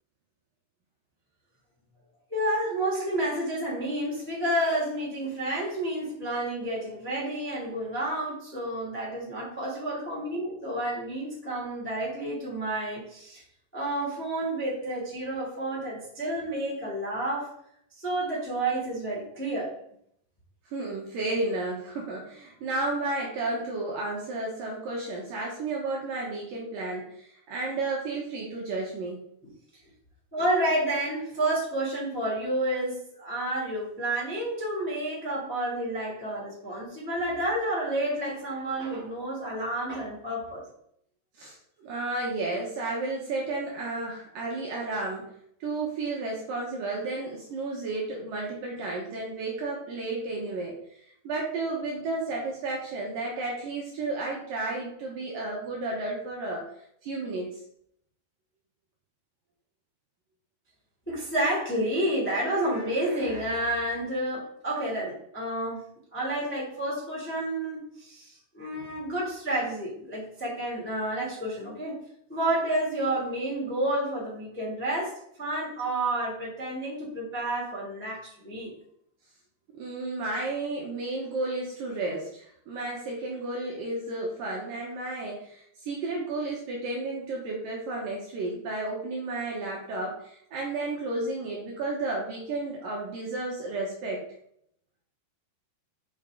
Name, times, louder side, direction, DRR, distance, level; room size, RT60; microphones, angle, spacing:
voice 1, 2.3-13.4 13.7-17.5 18.0-19.7 30.3-40.6 61.1-65.9 66.1-72.0 72.3-75.1 75.4-78.7, right 1 dB, 5° left, -5 dB, 2.1 m, -30 dB
voice 2, 20.7-29.2 41.4-41.6 41.8-45.3 45.6-56.6 57.0-57.6 79.8-94.2, right 2 dB, 65° right, -2 dB, 2.5 m, -32 dB
7.1 x 6.1 x 3.8 m, 0.70 s
omnidirectional pair, 5.0 m